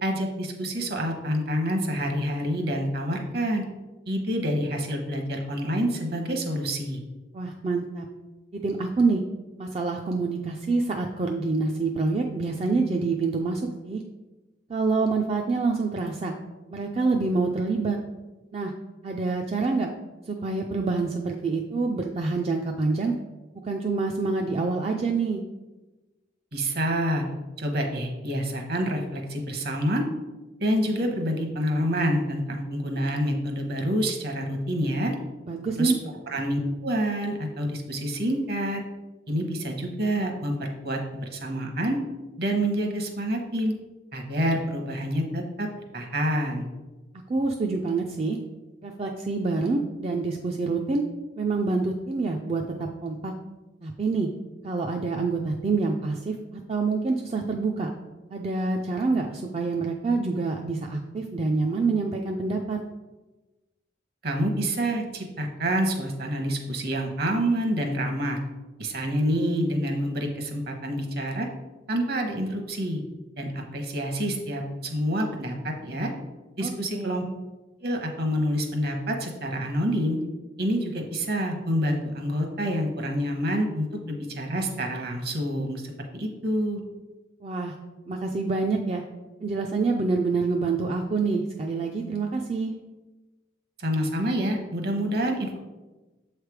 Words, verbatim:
Ajak diskusi soal tantangan sehari-hari dan tawarkan ide dari hasil belajar online sebagai solusi. Wah, mantap. Di tim aku nih, masalah komunikasi saat koordinasi proyek biasanya jadi pintu masuk sih. Kalau manfaatnya langsung terasa, mereka lebih mau terlibat. Nah, ada cara nggak supaya perubahan seperti itu bertahan jangka panjang, bukan cuma semangat di awal aja nih? Bisa, coba deh biasakan refleksi bersama dan juga berbagi pengalaman tentang penggunaan metode baru secara rutin ya. Bagus Terus nih. pelaporan mingguan atau diskusi singkat, ini bisa juga memperkuat kebersamaan dan menjaga semangat tim agar perubahannya tetap bertahan. Aku setuju banget sih. Refleksi bareng dan diskusi rutin memang bantu tim ya buat tetap kompak. Tapi nih, kalau ada anggota tim yang pasif atau mungkin susah terbuka, ada cara nggak supaya mereka juga bisa aktif dan nyaman menyampaikan pendapat? Kamu bisa ciptakan suasana diskusi yang aman dan ramah. Misalnya nih dengan memberi kesempatan bicara tanpa ada interupsi dan apresiasi setiap semua pendapat ya. Diskusi Oke. kelompok kecil atau menulis pendapat secara anonim ini juga bisa membantu anggota yang kurang nyaman untuk berbicara secara langsung. Seperti itu. Wah, makasih banyak ya. Penjelasannya benar-benar ngebantu aku nih. Sekali lagi terima kasih. Sama-sama ya, mudah-mudahan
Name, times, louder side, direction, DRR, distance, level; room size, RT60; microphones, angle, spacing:
voice 1, 0.0-3.6 4.1-7.0 26.5-27.2 27.6-30.0 30.6-35.1 35.8-35.9 36.3-38.8 39.3-42.0 42.4-43.7 44.1-45.7 45.9-46.7 64.2-68.4 68.8-71.5 71.9-73.0 73.4-76.1 76.6-77.2 77.8-80.2 80.6-86.8 93.8-95.6, equal, 55° right, 3 dB, 1.0 m, -27 dB
voice 2, 7.3-8.0 8.5-9.2 9.6-14.0 14.7-16.4 16.7-18.0 18.5-18.7 19.0-19.9 20.3-23.1 23.6-25.4 35.5-36.0 47.3-48.4 48.8-51.0 51.4-53.3 53.8-54.3 54.6-57.9 58.3-62.8 76.6-77.2 87.4-87.8 88.1-89.0 89.4-92.7, right 3 dB, 30° right, 2 dB, 0.3 m, -26 dB
7.2 x 3.3 x 4.7 m, 1.1 s
head